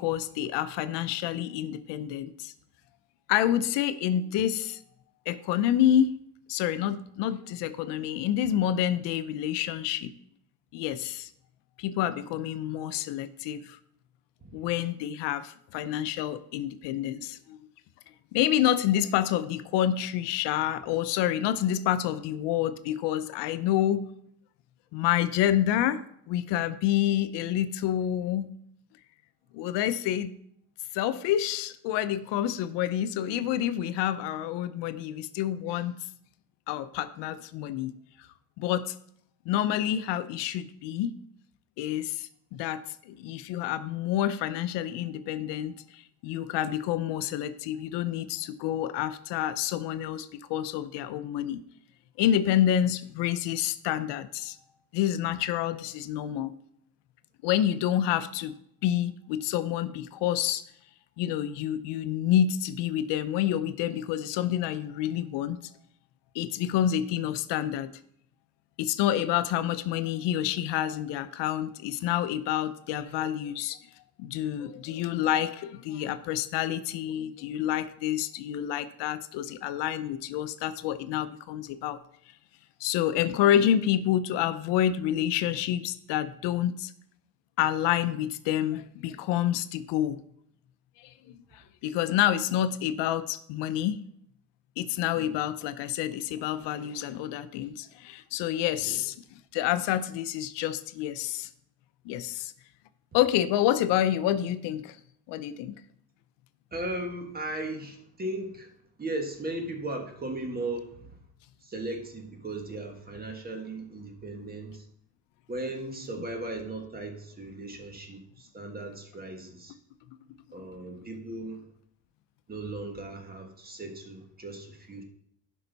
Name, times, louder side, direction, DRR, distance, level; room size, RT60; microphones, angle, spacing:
voice 1, 0.0-2.5 3.3-4.8 5.3-6.2 6.5-10.1 10.7-11.3 11.8-13.8 14.5-17.6 18.3-24.1 24.9-26.0 26.3-28.5 29.5-30.3 30.9-36.0 36.7-37.9 38.6-38.9 39.5-41.1 41.8-51.6 52.2-54.6 54.9-56.5 57.4-58.6 58.8-60.6 61.2-65.6 66.3-67.9 68.8-73.8 74.2-82.0 82.8-86.9 87.6-90.2 91.0-94.0 94.8-99.2 99.5-101.5 102.1-102.5 103.1-105.0 105.3-105.8, left 11 dB, 75° left, 13 dB, 0.6 m, -28 dB
voice 2, 106.7-108.7 109.0-111.2 111.6-114.9 115.5-119.8 120.5-121.6 122.5-125.0, right 2 dB, 20° right, 3 dB, 1.6 m, -37 dB
11.0 x 5.5 x 4.0 m, 0.71 s
cardioid pair, 115°, 43 cm